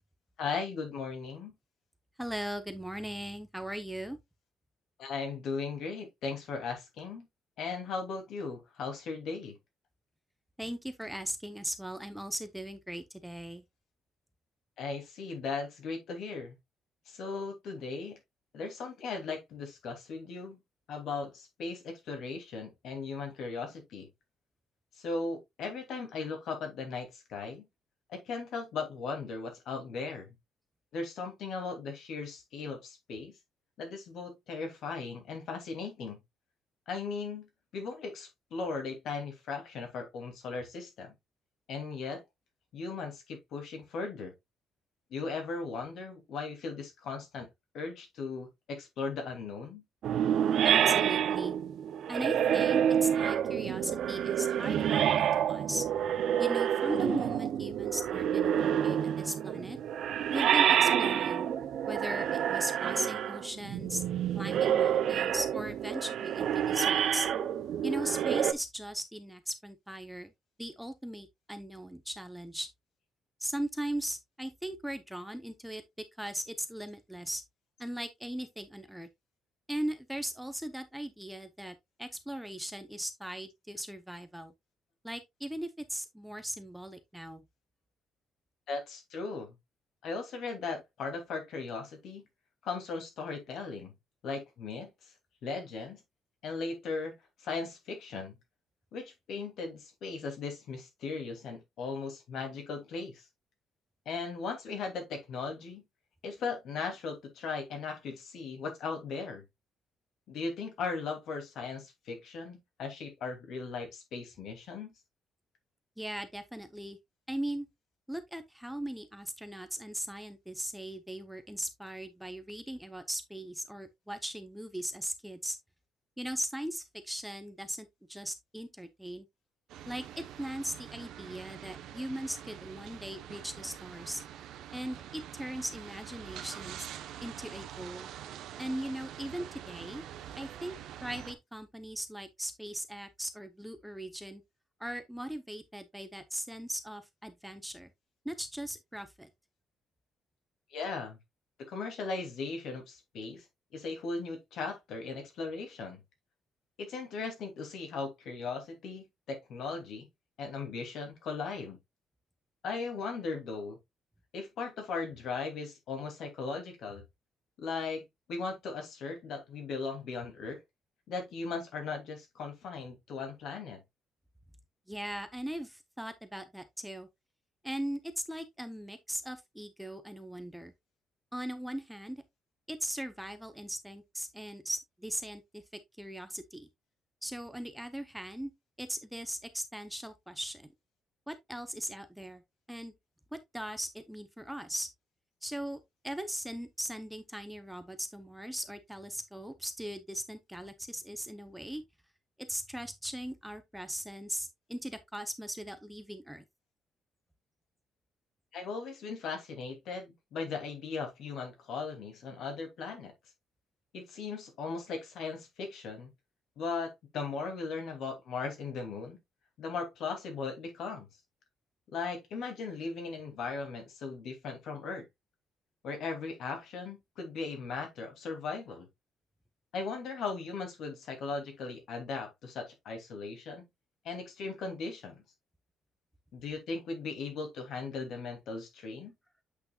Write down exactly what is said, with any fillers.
Hi, good morning. Hello, good morning. How are you? I'm doing great. Thanks for asking. And how about you? How's your day? Thank you for asking as well. I'm also doing great today. I see, that's great to hear. So, today, there's something I'd like to discuss with you about space exploration and human curiosity. So, every time I look up at the night sky, I can't help but wonder what's out there. There's something about the sheer scale of space that is both terrifying and fascinating. I mean, we've only explored a tiny fraction of our own solar system, and yet humans keep pushing further. Do you ever wonder why we feel this constant urge to explore the unknown? Absolutely. And I think it's like curiosity is hardwired into us. You know, from the moment humans started walking on this planet, we've been exploring, whether it was crossing oceans, climbing mountains, or venturing into deserts. You know, space is just the next frontier, the ultimate unknown challenge. Sometimes I think we're drawn into it because it's limitless, unlike anything on Earth. And there's also that idea that exploration is tied to survival, like even if it's more symbolic now. That's true. I also read that part of our curiosity comes from storytelling, like myths, legends, and later science fiction, which painted space as this mysterious and almost magical place. And once we had the technology, it felt natural to try and actually see what's out there. Do you think our love for science fiction has shaped our real life space missions? Yeah, definitely. I mean, look at how many astronauts and scientists say they were inspired by reading about space or watching movies as kids. You know, science fiction doesn't just entertain, like it plants the idea that humans could one day reach the stars. And it turns imaginations into a goal. And you know, even today, I think private companies like SpaceX or Blue Origin are motivated by that sense of adventure, not just profit. Yeah, the commercialization of space is a whole new chapter in exploration. It's interesting to see how curiosity, technology, and ambition collide. I wonder though, if part of our drive is almost psychological, like we want to assert that we belong beyond Earth, that humans are not just confined to one planet. Yeah, and I've thought about that too. And it's like a mix of ego and wonder. On one hand, it's survival instincts and s- the scientific curiosity. So, on the other hand, it's this existential question: what else is out there? And what does it mean for us? So, even sen- sending tiny robots to Mars or telescopes to distant galaxies is, in a way, it's stretching our presence into the cosmos without leaving Earth. I've always been fascinated by the idea of human colonies on other planets. It seems almost like science fiction, but the more we learn about Mars and the moon, the more plausible it becomes. Like, imagine living in an environment so different from Earth, where every action could be a matter of survival. I wonder how humans would psychologically adapt to such isolation and extreme conditions. Do you think we'd be able to handle the mental strain?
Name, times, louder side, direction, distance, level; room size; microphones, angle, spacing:
voice 1, 0.4-1.5 5.0-7.3 7.6-9.5 14.8-16.5 17.1-18.2 18.5-20.6 20.9-24.1 25.0-27.7 28.1-30.3 30.9-33.3 33.8-36.2 36.9-41.1 41.7-42.2 42.7-44.3 45.1-47.5 47.7-49.8 88.7-89.5 90.0-92.2 92.6-93.9 94.2-95.1 95.4-96.0 96.4-97.1 97.4-98.4 98.9-103.2 104.0-105.8 106.2-109.4 110.3-114.9 150.7-151.2 151.6-153.4 153.7-156.0 156.8-160.1 160.4-161.8 162.6-163.8 164.3-167.0 167.6-170.6 171.1-173.8 208.5-213.1 213.9-216.1 216.6-219.2 219.6-221.1 221.9-225.0 225.8-228.9 229.7-233.6 234.0-235.2 236.3-239.1, left 4 dB, 65° left, 2.9 m, -38 dB
voice 2, 2.2-4.2 10.6-13.6 50.6-51.6 52.1-55.9 56.4-59.8 60.3-61.5 61.9-64.0 64.3-67.3 67.8-70.3 70.6-72.7 73.4-75.8 76.2-77.4 77.8-79.1 79.7-84.5 85.0-87.4 116.0-117.0 117.3-117.7 118.1-125.6 126.2-129.3 129.9-134.2 134.7-136.9 137.2-138.1 138.6-140.0 140.4-140.8 141.0-144.4 144.8-147.9 148.2-149.3 174.9-177.1 177.6-180.7 181.3-182.2 182.7-185.6 186.0-186.7 187.2-188.5 188.8-190.7 191.3-192.4 192.7-192.9 193.3-194.9 195.4-201.8 202.5-206.4, right 1 dB, ahead, 0.7 m, -38 dB
sound 1, 50.0-68.5, right 9 dB, 55° right, 0.6 m, -28 dB
sound 2, 129.7-141.3, right 10 dB, 80° right, 1.0 m, -46 dB
8.2 x 6.0 x 2.4 m
cardioid pair, 155°, 0 cm